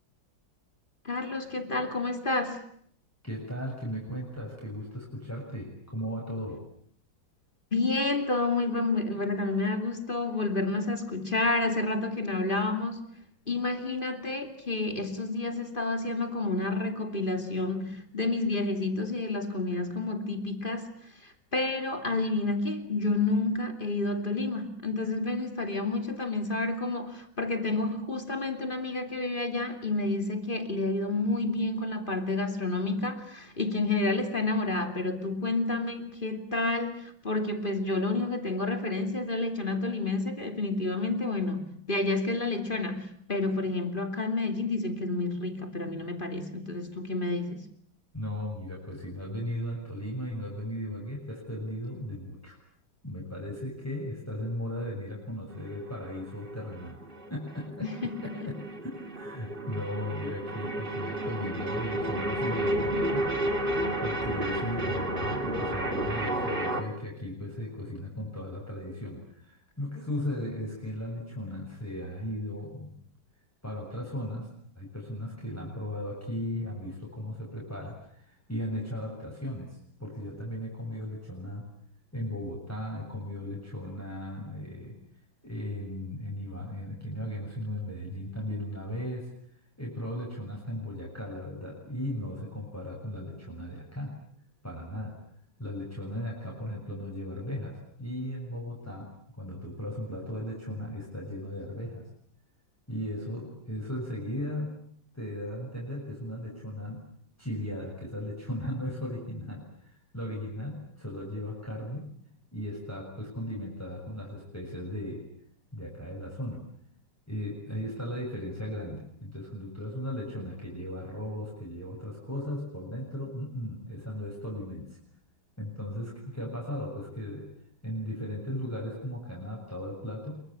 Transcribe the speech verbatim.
Carlos, ¿qué tal? ¿Cómo estás? ¿Qué tal? ¿Qué me cuentas? Qué gusto escucharte. ¿Cómo va todo? Bien, todo muy bien. Bueno, también me da gusto volvernos a escuchar. Hace rato que no hablábamos. Imagínate que estos días he estado haciendo como una recopilación de mis viajecitos y de las comidas como típicas, pero adivina qué, yo nunca he ido a Tolima. Entonces me gustaría mucho también saber cómo, porque tengo justamente una amiga que vive allá y me dice que le ha ido muy bien con la parte gastronómica y que en general está enamorada, pero tú cuéntame qué tal, porque pues yo lo único que tengo referencia es de la lechona tolimense, que definitivamente, bueno, de allá es que es la lechona, pero por ejemplo acá en Medellín dicen que es muy rica, pero a mí no me parece. Entonces, ¿tú qué me dices? No, mira, pues si no has venido a Tolima y no has venido a Ibagué, te has perdido de mucho. Me parece que estás en mora de venir a conocer el paraíso terrenal. No, mira que el pueblo colombiano le decimos el aguardiente porque es un producto profesional de excelencia que aquí pues se cocina con toda la tradición. Lo que sucede es que la lechona se ha ido para otras zonas. Hay personas que la han probado aquí, han visto cómo se prepara y han hecho adaptaciones, porque yo también he comido lechona en Bogotá, he comido lechona eh, en, en, Iba, en, aquí en Ibagué, no, sino en Medellín también una vez, he probado lechona hasta en Boyacá, la verdad, y no se compara con la lechona de acá, para nada. La lechona de acá, por ejemplo, no lleva arvejas, y en Bogotá, cuando tú pruebas un plato de lechona, está lleno de arvejas. Y eso, eso enseguida te da a entender que es una lechona chiviada, que esa lechona no es original. La original solo lleva carne y está pues condimentada con las especias de, de acá de la zona. Eh, ahí está la diferencia grande. Entonces, cuando tú eres una lechona que lleva arroz, que lleva otras cosas por dentro, mm, mm, esa no es tolimense. Entonces, ¿qué, qué ha pasado? Pues que en diferentes lugares como que han adaptado el plato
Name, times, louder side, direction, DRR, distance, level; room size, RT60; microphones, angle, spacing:
voice 1, 1.0-2.6 7.7-13.0 13.5-20.9 21.2-47.6 57.8-58.5, left 2 dB, 25° left, 7 dB, 2.9 m, -30 dB
voice 2, 3.2-6.6 48.1-52.6 53.0-57.0 57.3-57.9 58.2-63.3 64.0-73.0 73.6-74.5 74.7-81.6 82.1-84.9 85.4-89.3 89.8-94.1 94.6-95.2 95.6-99.1 99.4-102.0 102.9-104.8 105.1-107.0 107.4-112.1 112.5-115.3 115.7-116.7 117.3-125.0 125.6-127.5 127.8-130.4, left 1 dB, 5° left, -2 dB, 7.1 m, -36 dB
sound 1, 55.5-66.8, right 1 dB, 25° right, 3.0 m, -32 dB
27.0 x 23.5 x 8.8 m, 0.64 s
omnidirectional pair, 2.2 m